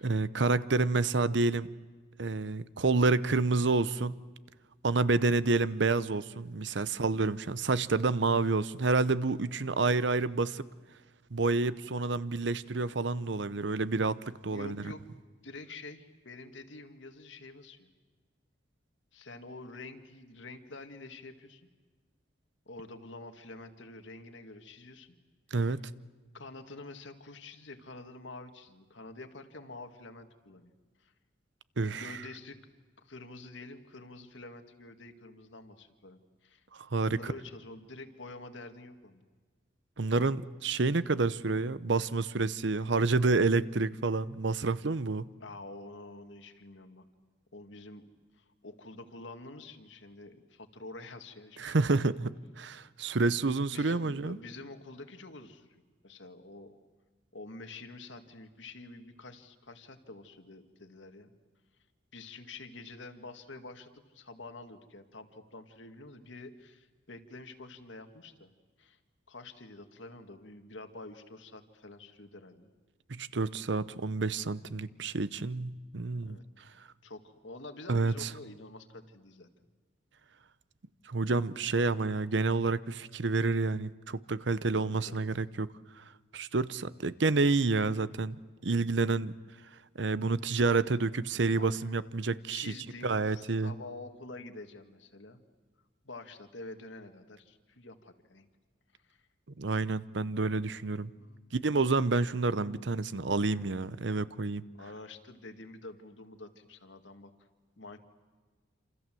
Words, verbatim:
Ee, karakterin mesela diyelim e, kolları kırmızı olsun. Ana bedene diyelim beyaz olsun. Misal sallıyorum şu an. Saçları da mavi olsun. Herhalde bu üçünü ayrı ayrı basıp boyayıp sonradan birleştiriyor falan da olabilir. Öyle bir rahatlık da olabilir. Yok yok. Direkt şey benim dediğim yazıcı şey basıyor. Sen o renk renkli haliyle şey yapıyorsun. Orada bulunan filamentleri rengine göre çiziyorsun. Evet. Kanadını mesela kuş çizdi ya, kanadını mavi çizdi. Kanadı yaparken mavi filamenti kullanıyor. Üf. Gövdesi kırmızı diyelim. Kırmızı filamenti gövdeyi kırmızıdan basıyor falan. Onlar Harika. öyle çalışıyor. Direkt boyama derdin yok onda. Bunların şey ne kadar sürüyor ya? Basma süresi, harcadığı elektrik falan. Masraflı mı bu? Aa, onu, onu hiç bilmiyorum bak. O bizim okulda kullandığımız için şimdi fatura oraya yazacak şimdi. Süresi uzun sürüyor mu Bizim hocam? bizim okuldaki çok uzun sürüyor. Mesela o on beş yirmi santimlik bir şeyi bir, birkaç kaç saatte basıyor de- dediler ya. Biz çünkü şey geceden basmaya başlatıp sabahını alıyorduk yani tam toplam süreyi biliyor musunuz? Biri beklemiş başında yapmış da. Kaç dedi hatırlamıyorum da bir, bir bay üç dört saat falan sürüyordu herhalde. üç dört saat on beş santimlik bir şey için. Hmm. Evet. Çok. Onlar biz ama bizim Evet. okul inanılmaz kaliteli zaten. Hocam şey ama ya genel olarak bir fikir verir yani. Çok da kaliteli olmasına Evet. gerek yok. üç dört saat ya gene iyi ya zaten. İlgilenen e, bunu ticarete döküp seri basım yapmayacak kişi için Bildiğin gayet iyi. sabah okula gideceğim mesela. Başlat eve dönene kadar yapar yani. Aynen ben de öyle düşünüyorum. Gideyim o zaman ben şunlardan bir tanesini alayım ya eve koyayım. Araştır dediğimi de bulduğumu da atayım sana adam bak.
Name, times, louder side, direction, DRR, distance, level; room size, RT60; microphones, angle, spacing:
voice 1, 0.0-1.7 2.2-4.2 4.8-10.6 11.3-14.8 25.5-25.9 31.8-32.2 36.9-37.3 40.0-45.3 51.6-54.4 73.1-76.4 77.9-78.3 81.1-85.7 86.0-86.1 86.3-88.4 88.6-89.3 90.0-92.7 93.0-93.7 99.6-101.1 101.5-104.6, right 3 dB, 70° right, 16 dB, 0.8 m, -29 dB
voice 2, 14.5-15.0 15.4-17.9 19.1-21.7 22.7-25.2 26.3-30.7 31.0-31.1 32.0-32.6 33.0-36.6 37.0-39.2 45.4-47.1 47.5-48.1 48.4-52.1 53.7-56.7 57.3-61.3 62.1-68.5 68.8-69.0 69.3-72.7 76.2-76.4 77.0-79.5 84.7-85.3 91.4-91.7 92.5-95.4 96.0-98.5 99.0-99.2 100.9-101.5 103.1-103.3 104.7-107.3 107.8-108.0, left 2 dB, 75° left, 6 dB, 2.1 m, -48 dB
28.0 x 27.5 x 7.7 m, 1.4 s
head